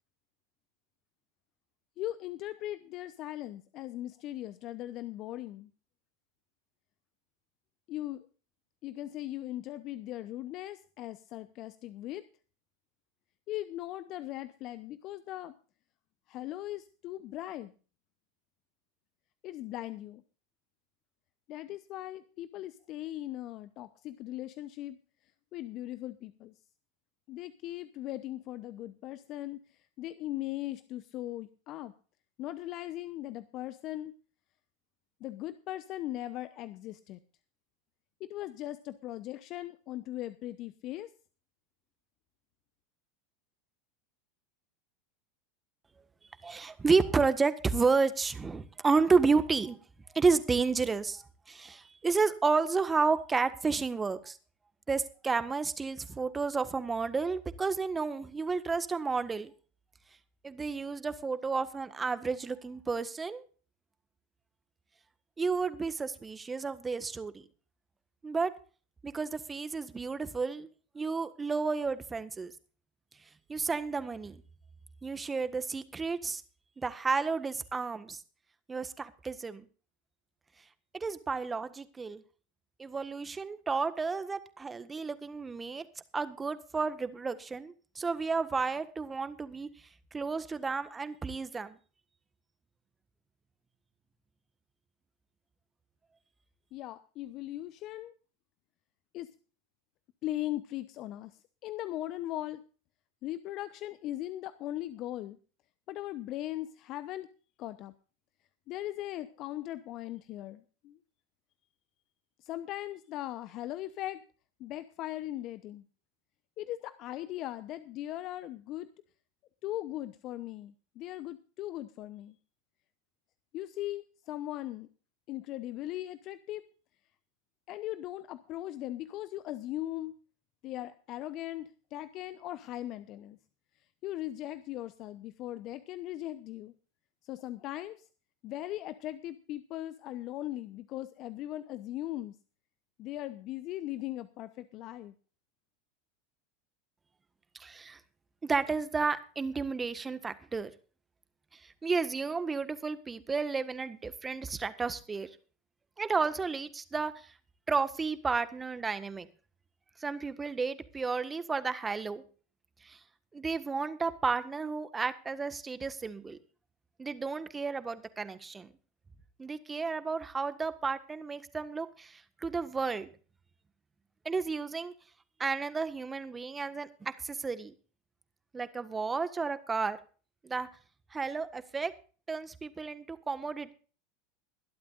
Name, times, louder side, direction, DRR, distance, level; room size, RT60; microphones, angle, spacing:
voice 1, 2.0-5.7 7.9-8.3 8.8-12.2 13.5-15.5 16.3-17.7 19.4-20.2 21.5-25.0 25.5-26.5 27.3-29.6 30.0-31.9 32.4-34.1 35.2-37.2 38.2-41.1 96.7-98.1 99.1-99.3 100.2-102.6 103.2-105.4 105.9-107.3 107.6-107.9 108.7-111.0 112.4-114.2 114.6-115.8 116.6-118.9 119.6-122.3 123.5-124.9 125.3-126.6 127.7-130.1 130.6-133.4 134.0-136.7 137.2-138.1 138.4-142.4 143.0-145.1, left 14 dB, 45° left, 13 dB, 0.8 m, -39 dB
voice 2, 46.4-49.8 50.1-54.4 54.9-59.5 60.4-63.4 65.4-67.4 68.2-68.5 69.0-70.7 70.9-72.5 73.5-74.4 75.0-76.4 76.8-78.2 78.7-79.7 80.9-82.2 82.8-85.8 86.1-89.7 90.1-91.8 147.5-148.0 148.4-150.7 151.5-155.3 156.0-157.3 157.7-159.3 160.0-162.2 162.8-163.0 163.3-166.4 167.0-168.7 169.4-173.1 174.2-174.9 175.4-177.7 178.5-180.0 180.4-180.7 181.1-181.9 182.3-183.7, right 4 dB, 20° right, 11 dB, 1.5 m, -31 dB
22.0 x 12.0 x 2.5 m, 0.38 s
hypercardioid pair, 85°, 0 cm